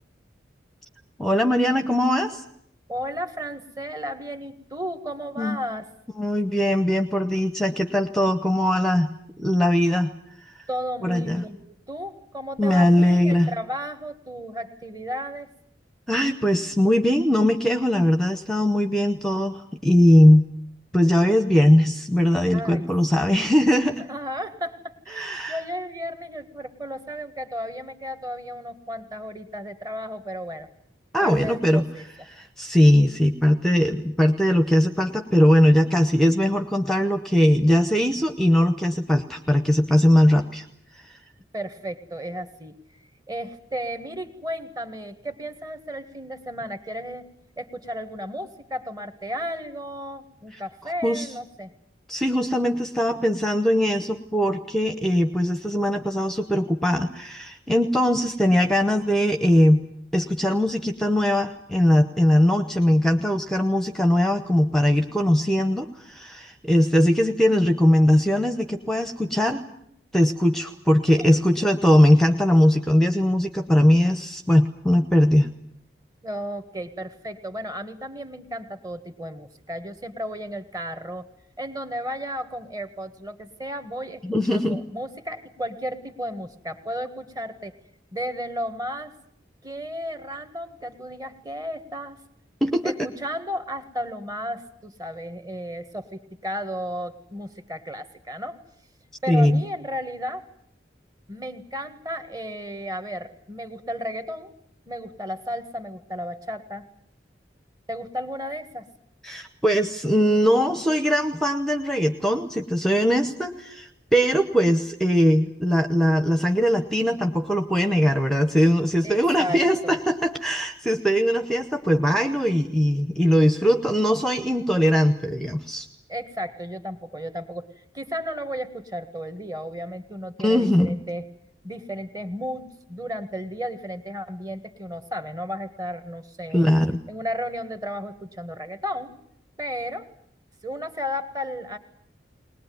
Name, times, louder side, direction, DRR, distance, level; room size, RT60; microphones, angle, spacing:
voice 1, 1.2-2.4 5.4-5.6 6.2-9.1 9.4-10.1 10.5-10.6 11.0-11.4 12.6-13.5 16.1-20.5 20.9-24.1 25.1-25.6 31.1-31.8 32.3-40.6 41.1-41.2 51.0-51.3 52.1-59.8 60.1-69.6 70.1-75.5 84.2-84.8 92.6-92.9 99.3-99.6 109.2-125.9 130.4-131.0 136.5-137.0, equal, ahead, 7 dB, 0.9 m, -20 dB
voice 2, 2.9-5.9 10.7-15.5 22.5-23.2 24.0-30.7 31.2-32.0 41.5-42.7 43.3-47.3 47.6-51.7 71.2-71.3 76.2-81.3 81.6-84.2 84.5-87.7 88.1-89.2 89.6-92.2 92.8-98.6 99.2-100.5 101.3-104.5 104.9-106.9 107.9-108.9 119.0-120.0 126.1-131.3 131.6-136.8 137.1-139.1 139.6-140.1 140.6-141.8, equal, 20° right, 9 dB, 1.8 m, -33 dB
21.0 x 20.5 x 9.5 m, 0.69 s
head